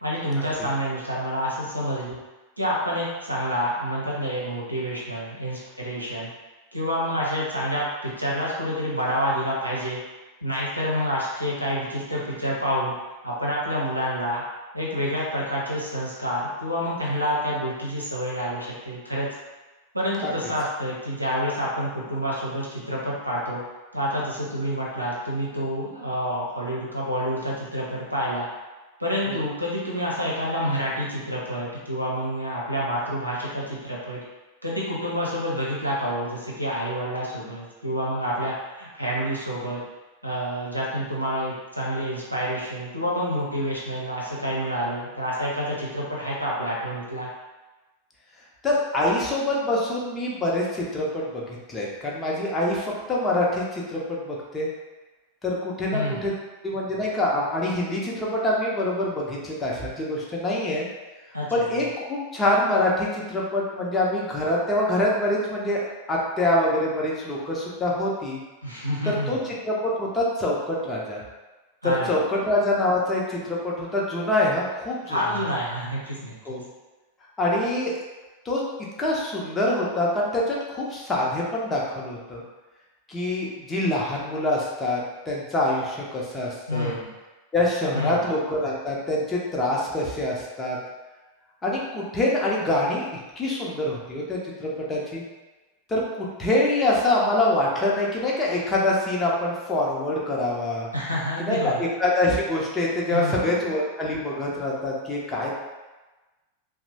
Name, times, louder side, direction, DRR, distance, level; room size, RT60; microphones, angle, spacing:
voice 1, 0.0-2.2 2.6-6.3 6.7-10.0 10.4-12.9 13.2-14.4 14.7-19.3 19.9-23.6 23.9-28.5 29.0-34.2 34.6-39.8 40.2-47.3 55.9-56.3 61.3-61.7 68.6-69.4 71.8-72.2 75.1-76.5 86.7-87.1 87.9-88.2 100.9-101.8 103.1-103.5, equal, 90° right, -5 dB, 0.6 m, -28 dB
voice 2, 48.6-54.7 55.4-56.3 56.6-60.9 61.5-68.4 69.1-69.4 69.6-71.2 71.8-75.2 76.5-76.7 77.4-78.0 78.4-78.6 79.0-82.4 83.1-85.0 85.3-87.0 87.5-90.8 91.6-93.1 93.4-95.2 95.9-100.9 101.4-105.5, left 1 dB, 15° left, -4 dB, 0.6 m, -25 dB
2.9 x 2.0 x 2.7 m, 1.2 s
figure-of-eight pair, 90°, 0 cm